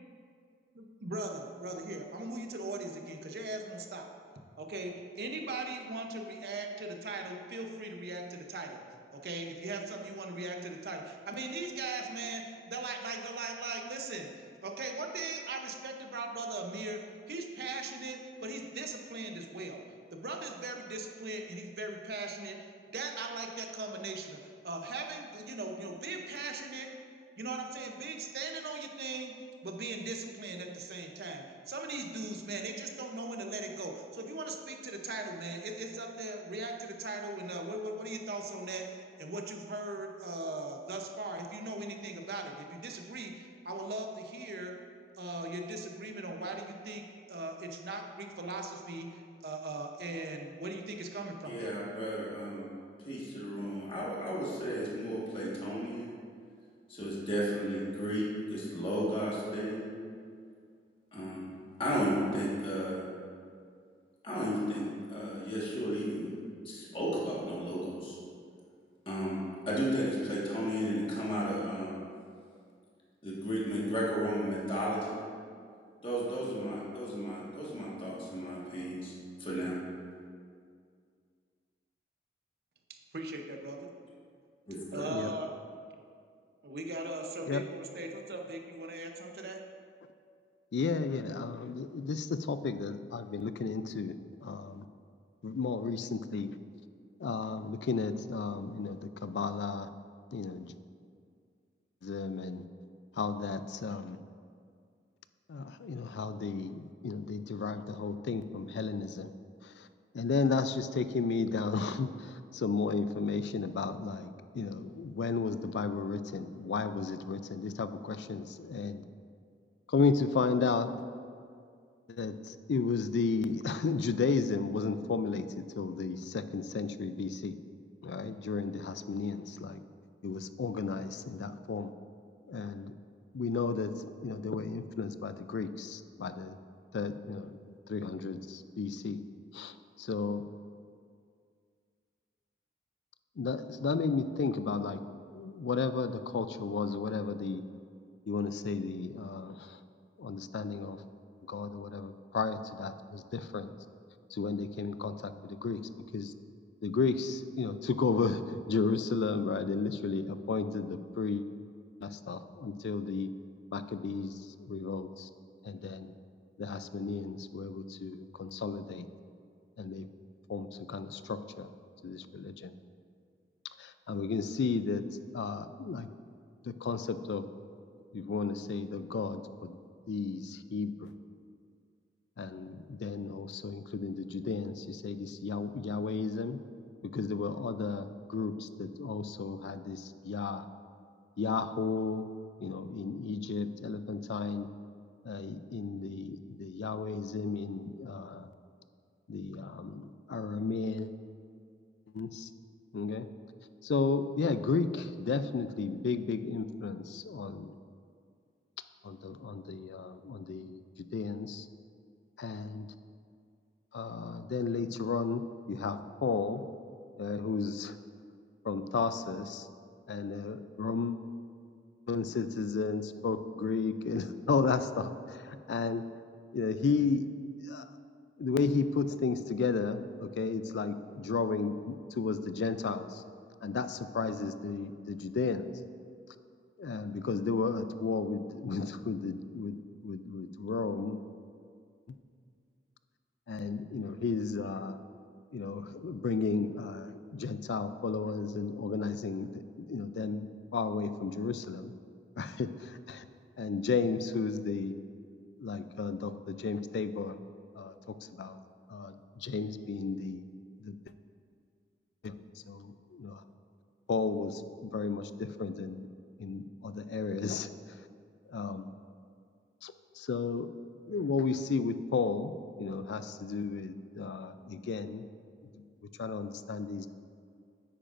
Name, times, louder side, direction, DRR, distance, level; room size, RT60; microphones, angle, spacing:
voice 1, 0.7-4.1 4.6-8.8 9.1-14.3 14.6-17.0 17.3-26.9 27.4-44.7 45.2-51.8 82.9-83.8 84.9-85.5 86.6-89.6, right 2 dB, 65° right, 3 dB, 0.8 m, -39 dB
voice 2, 51.4-52.7 53.0-56.1 56.9-59.9 61.1-61.5 61.8-63.0 64.2-66.3 66.6-68.2 69.0-72.0 73.2-75.2 76.0-79.1 79.4-79.7 84.7-85.0, equal, 30° left, -5 dB, 1.6 m, -34 dB
voice 3, 90.7-94.1 94.4-94.9 95.4-96.6 97.2-99.9 100.3-100.7 102.0-102.6 103.2-104.2 105.5-109.3 109.6-109.9 110.1-119.0 119.9-121.0 122.1-127.6 128.0-129.8 130.2-131.9 132.5-132.9 133.3-136.6 136.9-139.2 139.5-140.4 143.4-145.0 145.3-147.6 148.3-149.8 150.2-151.0 151.5-153.7 154.3-155.8 156.1-156.3 156.8-161.5 162.0-163.3 163.7-165.3 165.6-166.1 166.6-169.1 169.8-170.1 170.5-171.7 172.0-172.7 173.8-175.0 175.3-176.1 176.6-177.4 178.1-179.8 180.1-181.1 182.4-186.6 187.0-190.6 191.4-192.3 192.6-194.7 195.2-198.5 199.3-201.1 202.1-202.5 202.9-203.3 203.8-207.7 209.0-211.7 212.4-212.9 213.9-216.6 217.2-218.0 218.6-219.7 220.1-221.1 222.1-226.0 226.5-227.2 227.6-227.9 228.4-233.2 233.6-235.7 236.8-241.2 243.5-245.0 245.5-250.5 250.7-251.9 252.4-253.3 253.6-255.0 255.6-257.3 257.7-258.6 258.9-260.4 260.8-261.0 262.2-262.3 262.7-263.4 264.1-266.1 266.4-267.7 268.5-268.9 269.8-270.7 271.1-275.2 276.2-277.1, left 4 dB, 85° left, 12 dB, 0.4 m, -33 dB
10.0 x 8.7 x 2.5 m, 2.2 s
head